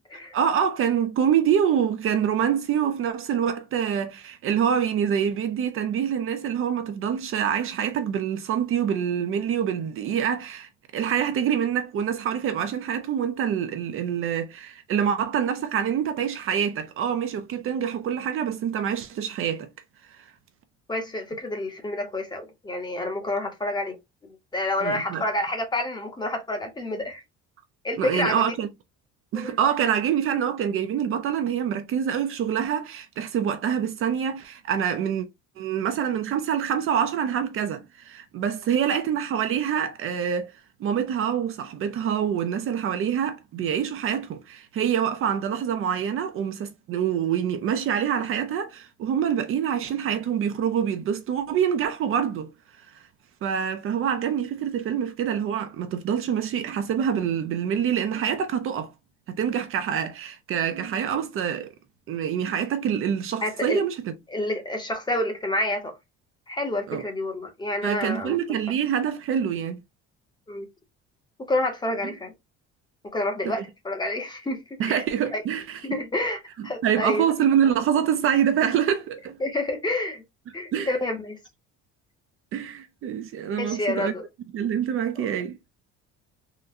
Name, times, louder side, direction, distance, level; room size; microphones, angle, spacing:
voice 1, 0.3-19.7 20.1-20.2 24.8-25.2 28.0-28.7 29.3-35.3 35.6-40.5 40.8-52.5 53.4-58.9 59.3-61.7 62.1-64.1 66.9-67.0 67.8-69.8 72.0-72.1 73.5-73.6 74.8-75.8 76.6-79.4 80.7-80.9 82.5-84.1 84.5-85.5, right 8 dB, 45° right, 0.5 m, -26 dB
voice 2, 20.9-24.0 24.5-27.2 27.8-28.5 29.3-29.6 63.4-63.8 64.3-66.0 66.5-68.4 70.5-70.7 71.4-72.3 73.1-75.0 75.3-75.4 75.8-77.3 79.4-80.2 80.5-81.4 83.6-84.2 85.2-85.4, left 1 dB, 15° left, 0.8 m, -28 dB
3.8 x 2.1 x 2.7 m
cardioid pair, 145°, 29 cm